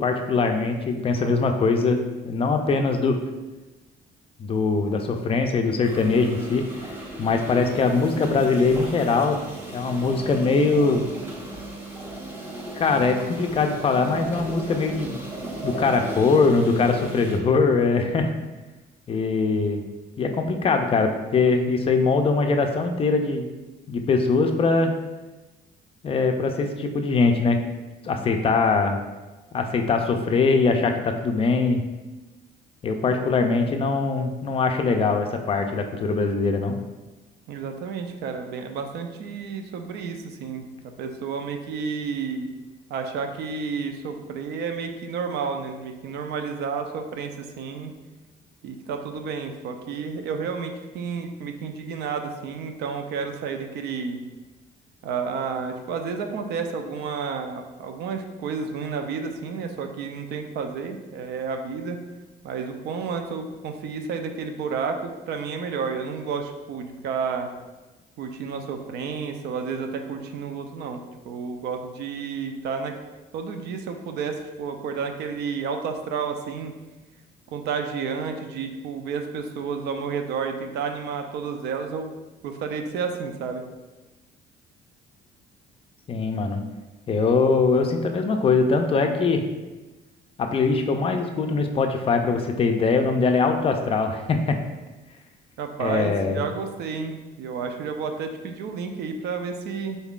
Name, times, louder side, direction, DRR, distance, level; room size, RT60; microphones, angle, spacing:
voice 1, 0.0-3.2 4.4-6.7 7.2-9.4 9.7-11.0 12.7-15.2 15.6-18.3 19.1-19.8 20.2-23.5 23.9-24.9 26.0-27.6 28.0-29.0 29.5-31.8 32.8-36.8 86.1-86.6 87.1-89.4 90.4-94.6 95.8-96.4, left 4 dB, 35° left, 5 dB, 0.4 m, -22 dB
sound 1, 5.8-17.4, right 2 dB, 10° right, 0.7 m, -36 dB
voice 2, 37.5-42.5 42.9-47.9 48.6-54.2 55.0-62.0 62.4-67.5 68.2-71.0 71.2-72.9 73.3-76.7 77.5-82.1 82.4-83.6 95.6-100.0, right 5 dB, 75° right, 5 dB, 0.5 m, -31 dB
3.9 x 3.6 x 2.4 m, 1.1 s
cardioid pair, 110°, 17 cm